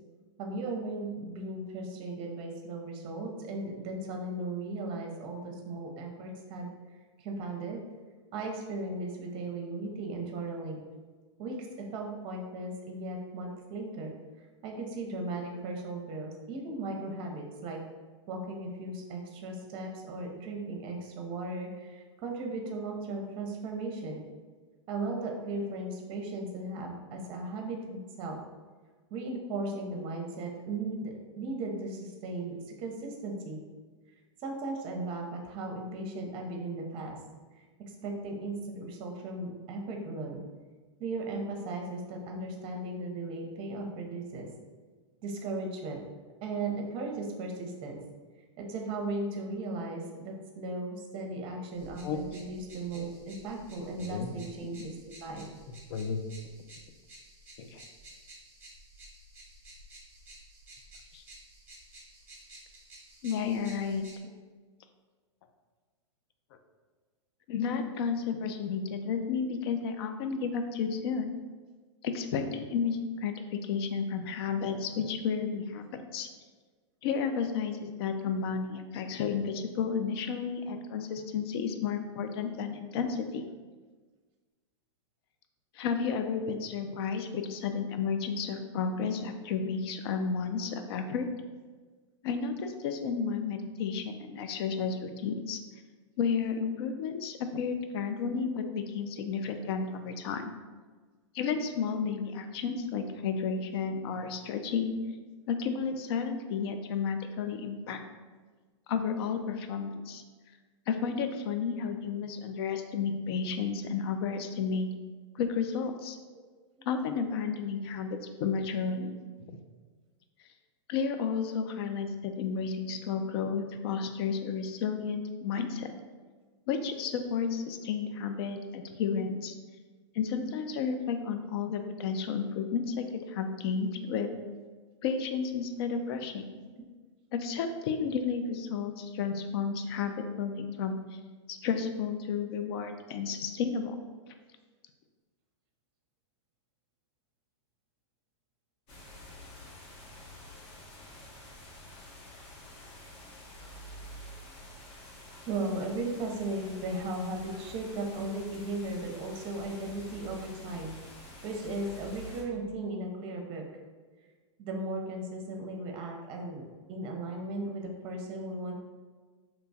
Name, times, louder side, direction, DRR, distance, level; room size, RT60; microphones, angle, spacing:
voice 1, 0.4-6.7 7.2-7.8 8.3-10.8 11.4-14.1 14.6-17.8 18.3-24.2 24.9-28.4 29.1-33.6 34.4-37.2 38.0-40.4 41.0-44.5 45.2-46.0 46.4-48.0 48.6-55.5 64.2-64.3 98.6-98.7 99.3-99.4 155.5-160.9 161.4-163.6 164.6-166.6 166.9-168.8, right 2 dB, 35° right, 2 dB, 0.6 m, -36 dB
sound 1, 51.8-64.2, right 1 dB, 15° right, 1.0 m, -53 dB
voice 2, 54.0-54.3 54.8-54.9 55.9-56.2 57.6-57.8 61.1-61.2 63.2-64.0 67.5-71.3 72.0-76.3 77.0-83.4 85.8-91.3 92.2-95.6 96.2-100.5 101.3-105.0 105.5-108.0 108.9-110.2 110.9-114.9 115.4-116.2 116.9-119.2 119.5-119.6 120.9-125.9 126.7-129.5 130.1-134.3 135.0-136.5 137.3-141.0 141.5-143.9, left 6 dB, 55° left, 7 dB, 0.4 m, -32 dB
sound 2, 148.9-162.4, left 1 dB, 35° left, 0.8 m, -48 dB
2.9 x 2.2 x 4.1 m, 1.4 s
hypercardioid pair, 125°, 16 cm